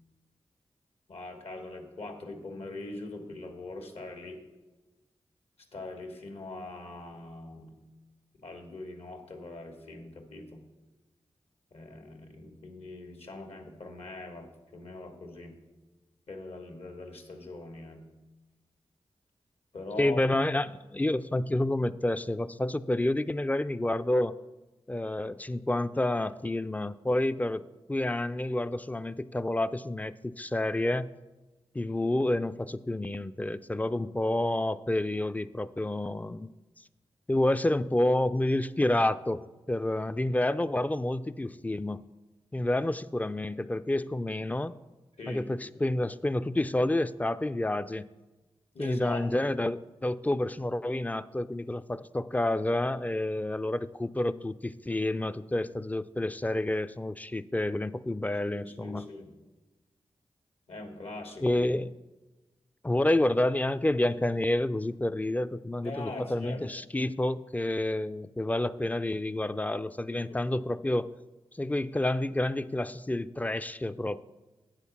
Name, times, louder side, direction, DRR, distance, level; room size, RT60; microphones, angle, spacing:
voice 1, 1.1-4.4 5.7-7.7 8.4-10.6 11.7-15.6 16.3-18.0 19.7-20.2 45.2-45.5 48.7-49.3 58.5-59.3 60.7-61.6 65.8-66.6 70.1-70.4, left 2 dB, 70° left, 4 dB, 1.3 m, -42 dB
voice 2, 20.0-24.3 24.9-31.1 31.7-36.5 37.3-42.0 42.5-44.7 45.3-48.1 48.8-59.1 61.4-61.9 62.8-71.1 71.6-74.2, left 1 dB, 15° left, 14 dB, 0.3 m, -29 dB
9.1 x 4.0 x 7.1 m, 1.1 s
cardioid pair, 45°, 11 cm